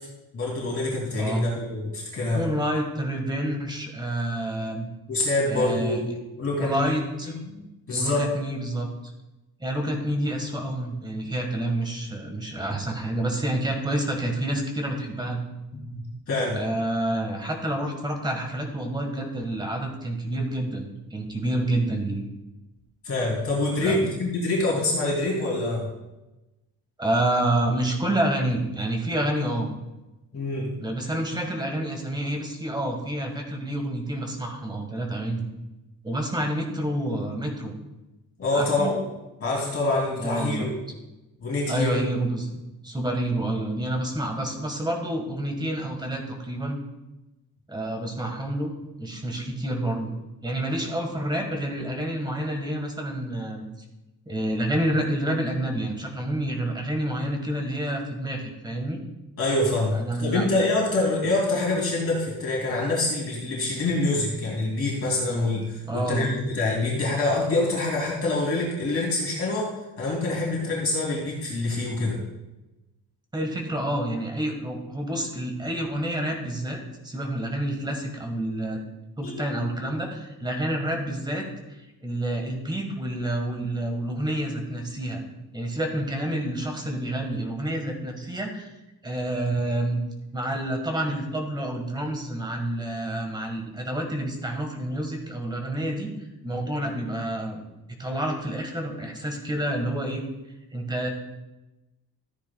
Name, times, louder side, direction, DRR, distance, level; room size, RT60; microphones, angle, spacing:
voice 1, 0.3-2.4 5.1-6.1 6.4-6.9 7.2-7.6 7.9-8.3 15.7-16.0 16.3-16.6 23.0-25.9 30.3-30.7 38.4-39.0 39.4-40.7 41.4-42.0 49.1-49.2 59.4-69.7 70.0-72.2 79.2-79.4, left 2 dB, 35° left, -4 dB, 2.8 m, -26 dB
voice 2, 2.3-4.9 5.5-6.2 6.5-7.3 7.9-8.9 9.6-15.4 16.5-22.2 23.8-24.1 27.0-29.7 30.8-35.5 36.0-37.7 38.5-38.9 40.2-40.7 41.7-46.8 47.7-48.7 49.0-50.2 50.4-53.6 54.3-59.0 59.9-60.5 65.8-66.3 73.3-76.8 77.0-78.8 79.2-85.2 85.5-88.7 89.0-90.0 90.3-96.1 96.4-97.6 98.0-100.2 100.7-101.1, right 1 dB, 10° right, 3 dB, 1.5 m, -28 dB
14.0 x 9.5 x 2.3 m, 1.0 s
cardioid pair, 160°, 39 cm